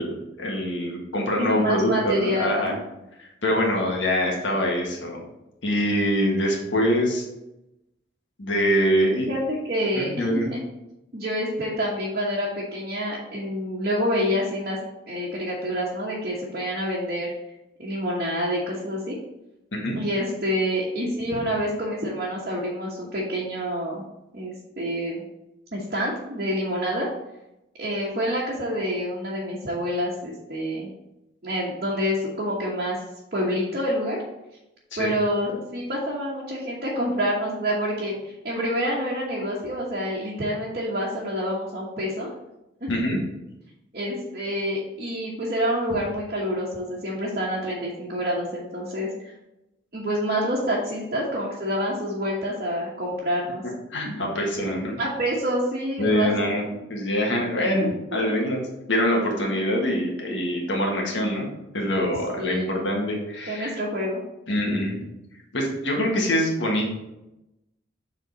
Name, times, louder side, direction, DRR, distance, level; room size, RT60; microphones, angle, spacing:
voice 1, 0.0-2.7 3.2-5.2 5.6-7.2 8.4-9.3 9.9-10.5 19.7-20.0 34.9-35.1 42.9-43.2 53.9-55.0 56.0-56.6 56.9-58.6 58.9-61.5 61.7-63.7 64.5-65.0 65.5-66.9, equal, 75° left, -1 dB, 1.5 m, -24 dB
voice 2, 1.4-2.8 9.1-10.6 11.1-14.8 15.1-17.3 17.8-19.2 20.0-24.0 24.3-25.2 25.7-27.1 27.8-30.9 31.4-33.0 33.3-34.2 35.0-42.3 42.8-43.0 43.9-49.3 49.9-53.6 55.0-56.5 57.7-57.9 62.4-62.8 63.5-64.2, equal, 45° right, -6 dB, 1.2 m, -27 dB
7.3 x 3.8 x 4.0 m, 0.91 s
head